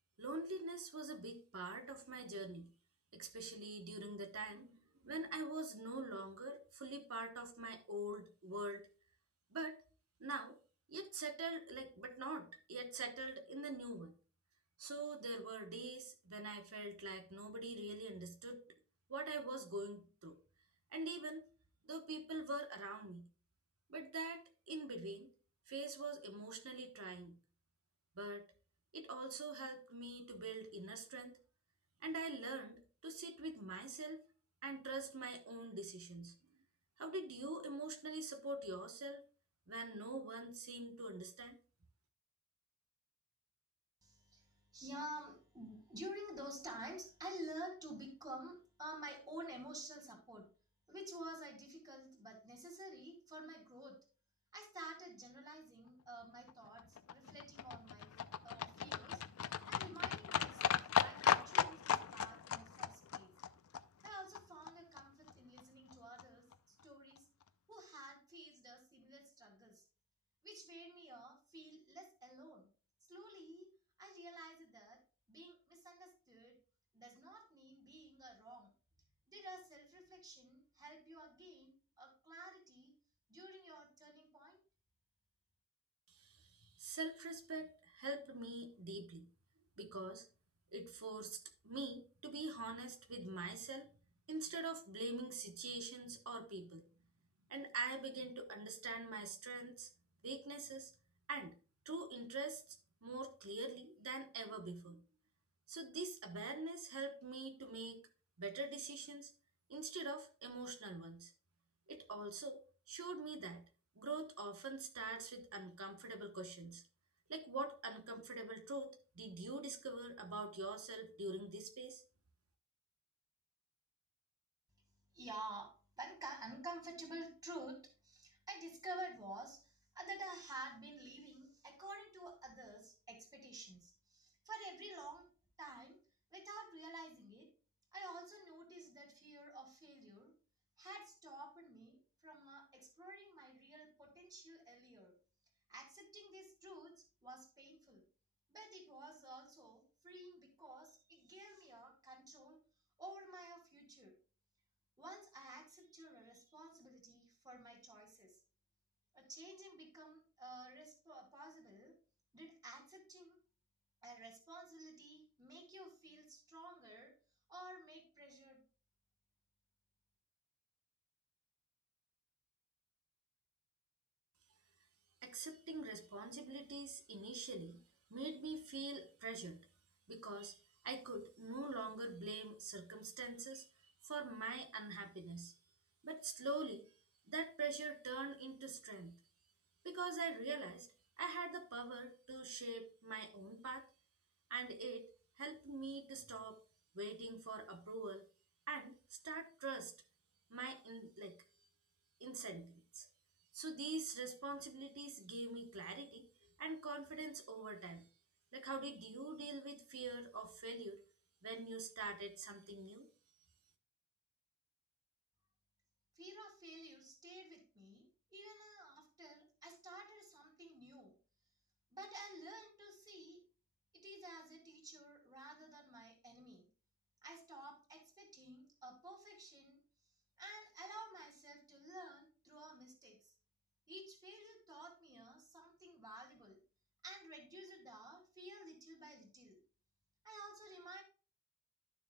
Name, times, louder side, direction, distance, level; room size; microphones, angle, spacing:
voice 1, 0.2-2.7 3.1-8.8 9.5-9.8 10.2-10.6 10.9-14.1 14.8-18.6 19.1-20.4 20.9-21.4 21.8-23.3 23.9-25.3 25.7-27.4 28.1-28.4 28.9-31.4 32.0-34.2 34.6-36.3 37.0-39.2 39.7-41.6 86.1-89.3 89.8-90.3 90.7-93.9 94.3-96.8 97.5-99.9 100.2-100.9 101.3-101.5 101.8-105.0 105.7-108.0 108.4-109.3 109.7-111.3 111.9-113.6 113.9-116.8 117.3-122.0 175.2-177.8 178.1-179.6 180.1-180.6 180.8-183.7 184.0-185.5 186.0-186.8 187.3-189.2 189.8-190.9 191.2-193.8 194.5-195.1 195.4-196.6 196.9-198.2 198.7-199.9 200.5-201.4 202.2-203.1 203.5-206.3 206.6-208.1 208.5-211.0 211.4-213.1, right 3 dB, 90° right, 1.1 m, -45 dB
voice 2, 44.0-50.5 50.9-54.0 54.5-58.1 58.4-59.2 59.7-63.3 64.0-67.2 67.7-69.8 70.4-72.7 73.1-73.7 74.0-75.0 75.3-76.6 76.9-78.7 79.3-82.9 83.3-84.6 125.1-135.3 135.6-136.0 136.3-137.5 137.9-140.3 140.8-145.1 145.7-148.0 148.5-152.6 153.0-154.1 155.0-158.4 159.1-161.9 162.3-163.4 164.0-167.1 167.5-168.6 216.2-221.1 221.9-223.4 224.0-226.7 227.2-229.8 230.4-233.3 233.9-236.6 237.0-239.6 240.2-241.0, right 1 dB, 20° right, 2.7 m, -52 dB
Livestock farm animals working animals, 56.5-64.7 65.0-65.1 65.3-65.4 65.6-65.7 65.9-66.0 66.2-66.3 66.5-66.6 66.8-66.9 67.2-67.3, left 8 dB, 85° left, 0.5 m, -37 dB
11.5 x 7.0 x 2.3 m
head